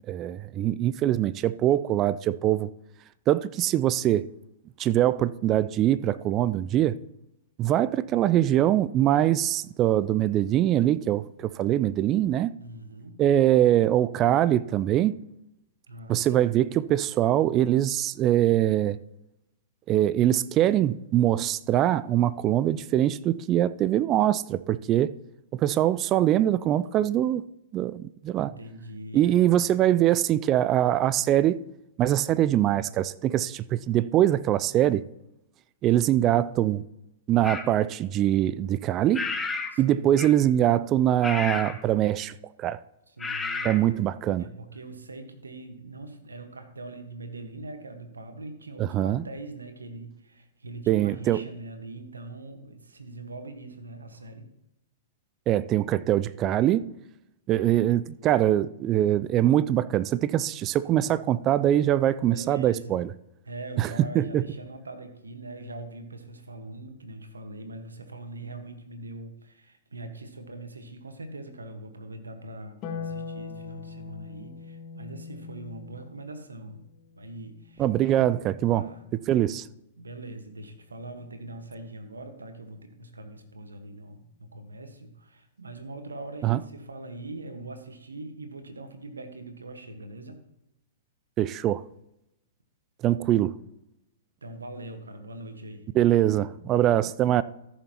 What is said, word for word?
É, infelizmente, tinha pouco lá, tinha povo. Tanto que se você tiver a oportunidade de ir para a Colômbia um dia, vai para aquela região mais do, do Medellín ali, que, é o, que eu falei, Medellín, né? É, ou Cali também. Você vai ver que o pessoal, eles, é, é, eles querem mostrar uma Colômbia diferente do que a T V mostra, porque o pessoal só lembra da Colômbia por causa do, do, de lá. E, e você vai ver assim que a, a, a série... Mas a série é demais, cara. Você tem que assistir, porque depois daquela série, eles engatam na parte de, de Cali e depois eles engatam para México, cara. É muito bacana. Porque eu sei que tem, não, era o cartel ali de Medellín, né, que era do Pablo, e tinha outros uhum. cartéis, né, que ele, que ele tem, tinha uma tem... né, ali, então se desenvolve nisso, né, a série. É, tem o cartel de Cali. Cara, é, é muito bacana. Você tem que assistir. Se eu começar a contar, daí já vai começar a dar spoiler. É, eu já, já tinha anotado aqui, né? Eu já ouvi pessoas falando, que nem eu te falei, mas você falando aí realmente me deu, me atiçou pra me assistir. Com certeza, cara, eu vou aproveitar pra, pra assistir esse final de semana aí. Mas assim, foi uma boa recomendação. Aí, obrigado, cara. Que bom. Fico feliz. Beleza, deixa eu te falar, eu vou ter que dar uma saidinha agora, tá? Que eu vou ter que buscar minha esposa ali no, no comércio. Mas uma outra hora a gente uhum. se fala aí, eu vou assistir e vou te dar um feedback aí do que eu achei, beleza? Fechou. Tranquilo. Então valeu, cara. Boa noite aí. Beleza. Um abraço. Até mais.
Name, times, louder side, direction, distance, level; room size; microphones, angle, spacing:
voice 1, 0.1-2.7 3.3-4.3 4.8-7.0 7.6-12.5 13.2-15.2 16.1-19.0 19.9-25.1 25.5-27.4 27.7-28.5 29.1-31.6 32.0-35.0 35.8-36.8 37.3-39.3 39.8-42.8 43.6-44.5 48.8-49.2 50.9-51.5 55.5-56.9 57.5-63.1 63.8-63.9 64.1-64.4 77.8-78.9 79.3-79.7 86.4-86.6 91.4-91.8 93.0-93.6 95.9-97.4, right 12 dB, 30° right, 0.4 m, -23 dB
voice 2, 12.6-13.2 15.9-16.3 28.4-29.6 36.0-36.1 39.7-40.1 43.1-44.1 44.4-54.5 60.9-61.1 62.2-63.0 63.4-76.8 77.1-77.8 78.7-79.0 80.0-90.4 94.4-95.9, right 2 dB, 85° right, 1.4 m, -42 dB
sound 1, 37.4-37.7 39.1-39.8 40.2-40.5 41.2-41.8 43.2-43.8, left 4 dB, 10° left, 0.9 m, -31 dB
Harp, 72.8-79.3 81.0-82.0, left 5 dB, 35° left, 1.3 m, -43 dB
14.5 x 6.9 x 3.0 m
hypercardioid pair, 115°, 0 cm